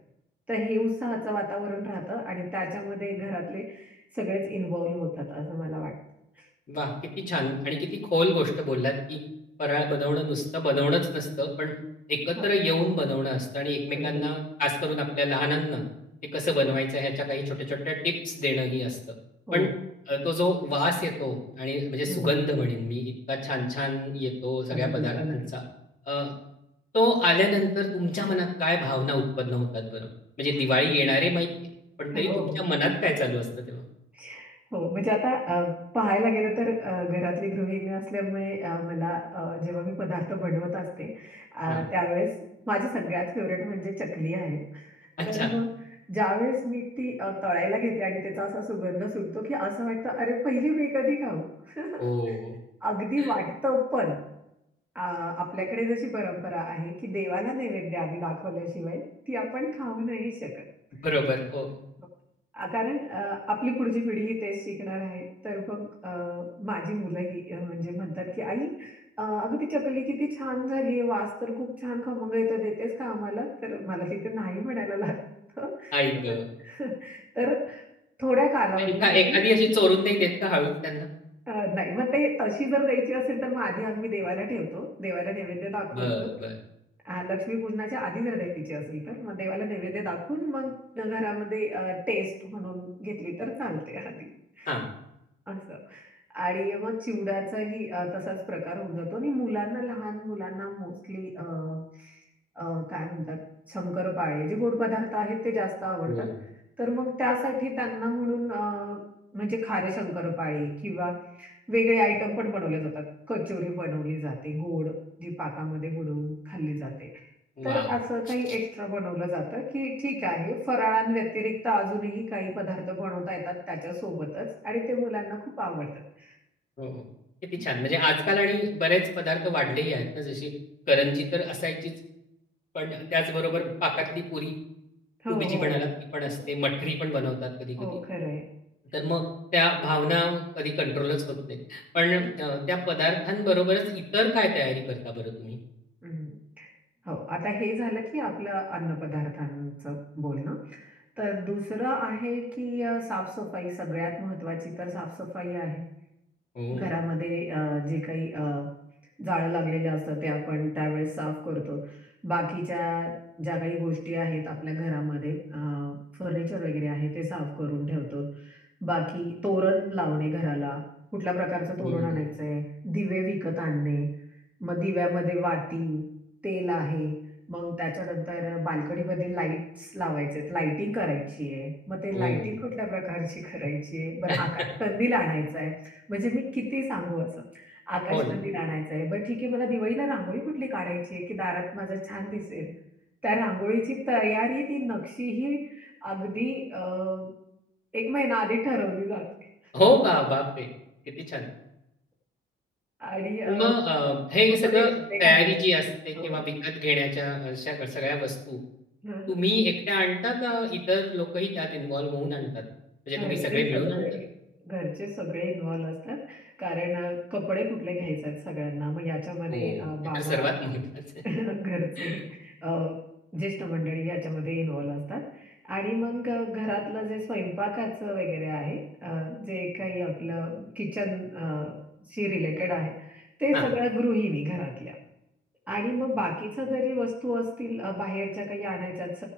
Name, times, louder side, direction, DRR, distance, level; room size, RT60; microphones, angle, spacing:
voice 1, 0.5-6.0 6.4-6.5 12.4-12.5 13.9-14.3 19.5-19.7 22.1-22.5 24.7-25.4 32.1-32.6 34.1-42.3 42.7-45.7 46.1-52.4 52.8-54.2 55.0-60.6 62.5-75.2 75.6-76.0 76.3-76.4 76.6-77.8 78.2-79.4 81.5-86.3 87.0-94.3 94.6-94.7 95.5-102.2 102.6-103.4 103.7-106.3 106.8-109.0 109.3-114.9 115.2-117.2 117.6-125.9 126.2-126.4 135.2-135.7 137.8-138.4 142.2-142.3 146.0-146.7 147.1-155.8 156.7-158.7 159.2-170.8 171.1-174.1 174.6-176.1 176.4-177.1 177.5-187.3 187.5-192.7 193.2-197.3 197.9-199.3 203.0-203.7 204.6-204.8 205.1-205.5 206.2-206.4 209.0-209.4 213.2-214.2 214.6-220.5 221.2-223.0 223.3-231.8 232.1-235.0 235.7-239.2, equal, 5° right, -3 dB, 1.9 m, -30 dB
voice 2, 6.7-9.2 9.6-11.7 12.1-15.8 16.3-19.0 19.5-19.7 20.1-25.6 26.1-26.3 26.9-30.1 30.4-31.5 32.0-33.8 41.7-41.8 45.2-45.5 52.0-52.6 53.2-53.3 61.0-61.7 75.9-76.4 79.0-81.1 85.9-86.5 94.6-94.8 106.1-106.3 117.6-117.9 126.8-127.0 127.6-130.5 130.9-131.9 132.7-134.5 135.3-137.9 138.9-139.2 139.5-145.6 156.5-156.9 171.8-172.1 182.1-182.5 184.3-184.4 188.1-188.3 199.7-200.7 201.1-201.4 203.4-204.9 205.2-208.6 209.3-212.6 213.1-214.0 219.5-219.8 220.1-220.8 222.0-222.2 233.5-233.6, left 1 dB, 40° left, -2 dB, 3.2 m, -26 dB
16.0 x 6.9 x 4.9 m, 0.82 s
cardioid pair, 145°, 21 cm